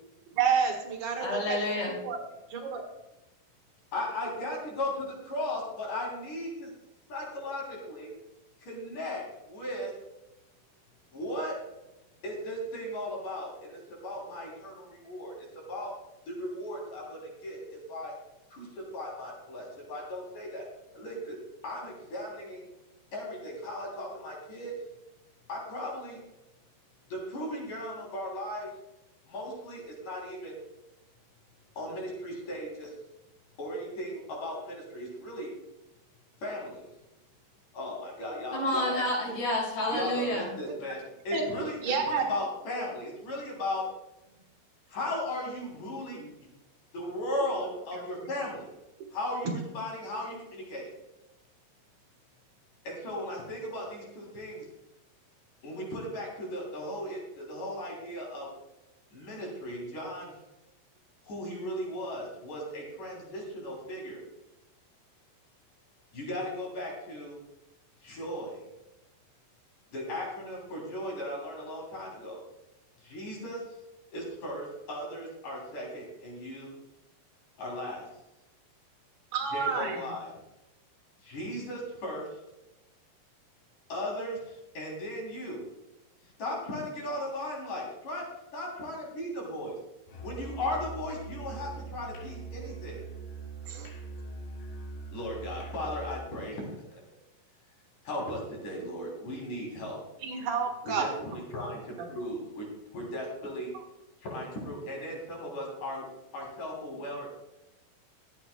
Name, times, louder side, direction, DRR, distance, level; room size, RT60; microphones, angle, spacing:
voice 1, 0.3-1.6 2.0-2.2 2.7-2.8 41.3-41.4 41.8-42.2 46.1-46.3 79.3-80.0 93.7-93.9 100.2-101.0, right 6 dB, 65° right, 1 dB, 3.2 m, -29 dB
voice 2, 1.2-2.0 38.5-40.5, left 1 dB, 65° left, -2 dB, 4.8 m, -29 dB
voice 3, 3.9-6.7 7.1-8.1 8.6-9.9 11.1-11.5 12.2-15.3 15.7-15.9 16.3-18.1 18.5-20.6 20.9-21.3 21.6-22.7 23.1-24.7 25.5-26.2 27.1-28.7 29.3-30.6 31.8-32.9 33.6-35.5 36.4-36.8 37.7-39.0 39.9-43.8 44.9-46.5 46.9-48.7 49.1-50.9 52.8-54.7 55.6-58.5 59.1-60.3 61.2-64.2 66.1-67.3 68.0-68.6 69.9-72.4 73.0-73.6 74.1-76.8 77.6-78.1 79.5-80.3 81.2-82.3 83.9-85.6 86.4-88.2 88.5-89.8 90.2-93.0 95.1-96.7 98.0-100.0 100.8-102.7 102.9-103.7 104.2-106.0 106.3-107.4, left 1 dB, 50° left, -2 dB, 4.5 m, -36 dB
Musical instrument, 90.1-96.4, right 3 dB, 80° left, 4.0 m, -42 dB
23.0 x 8.6 x 2.3 m, 0.95 s
omnidirectional pair, 4.9 m